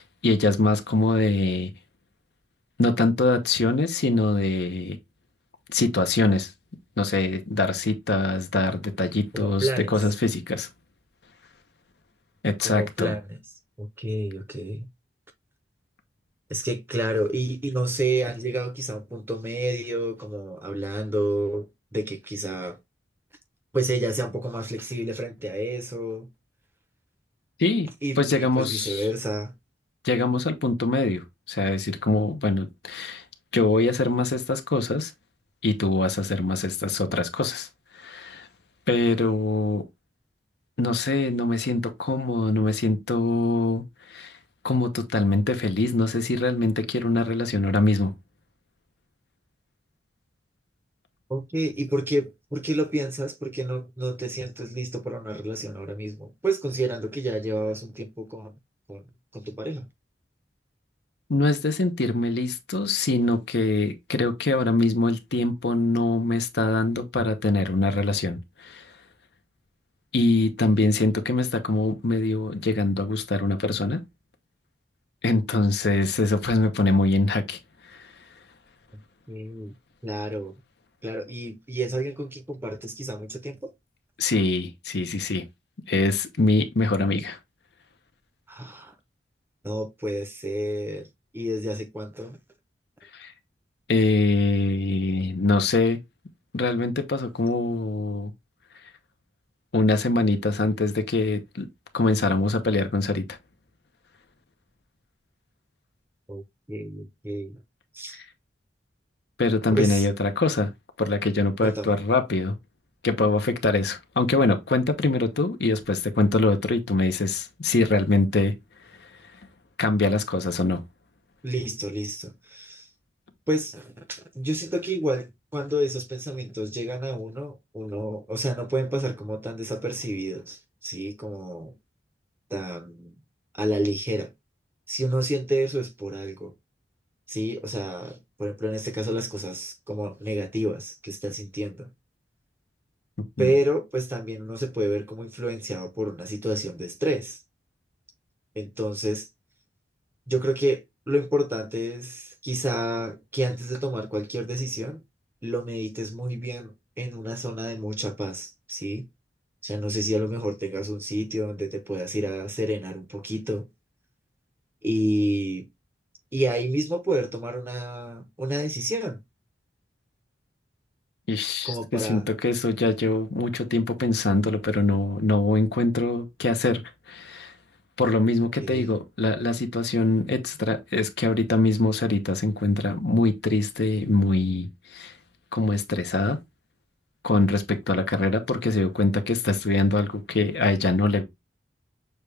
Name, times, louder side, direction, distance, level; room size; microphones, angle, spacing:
voice 1, 0.0-1.7 2.8-5.0 5.7-6.5 7.0-10.7 12.4-13.1 27.6-27.9 28.2-29.1 30.0-33.2 33.5-35.1 35.6-37.7 37.9-38.5 38.9-39.8 40.8-44.3 44.6-48.1 61.3-68.8 70.1-74.0 75.2-77.6 77.9-78.1 84.2-85.4 85.9-87.4 93.1-93.3 93.9-96.0 96.5-98.3 99.7-101.7 101.9-103.4 108.1-108.2 109.4-110.7 111.0-112.6 113.0-118.5 119.8-120.8 143.4-143.5 171.3-176.8 177.1-177.5 178.0-185.1 185.5-186.4 187.2-191.2, left 2 dB, 65° left, 0.7 m, -23 dB
voice 2, 9.3-9.9 12.6-13.4 13.8-14.9 16.5-21.7 21.9-22.8 23.7-26.3 28.0-29.5 51.3-58.5 58.9-59.0 59.3-59.9 79.3-79.7 80.0-80.5 81.0-83.7 88.5-88.9 89.6-91.1 91.3-92.4 106.3-106.4 106.7-107.6 107.9-108.2 109.7-110.1 111.6-111.9 121.4-122.9 123.5-131.8 132.5-133.2 133.5-134.3 134.9-136.5 137.3-141.9 143.4-147.4 148.5-149.3 150.3-155.0 155.4-159.1 159.6-163.7 164.8-165.7 166.3-169.2 171.6-172.3 178.6-178.9, right 1 dB, 15° right, 0.7 m, -29 dB
6.7 x 2.3 x 3.2 m
head